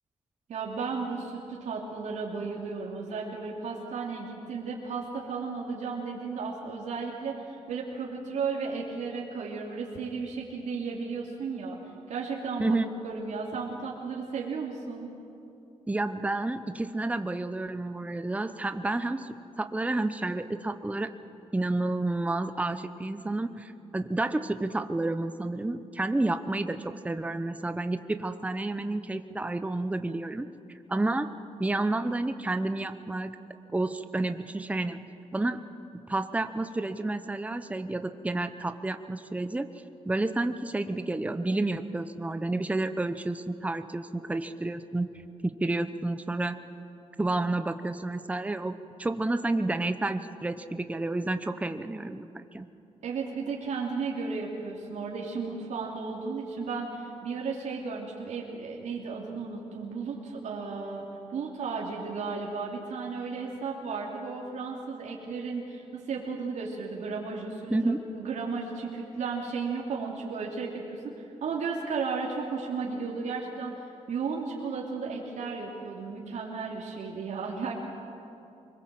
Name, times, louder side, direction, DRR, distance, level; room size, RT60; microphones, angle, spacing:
voice 1, 0.5-11.8 12.1-12.8 13.0-15.1 53.0-61.0 61.3-77.7, right 4 dB, 80° right, -3 dB, 2.9 m, -34 dB
voice 2, 15.9-21.1 21.5-30.5 30.9-31.3 31.6-33.4 33.7-35.0 35.3-35.6 36.1-39.7 40.1-45.1 45.4-46.6 47.2-52.7 67.7-68.0, right 2 dB, 10° right, 9 dB, 0.8 m, -30 dB
24.0 x 21.5 x 7.6 m, 2.8 s
cardioid pair, 115°, 12 cm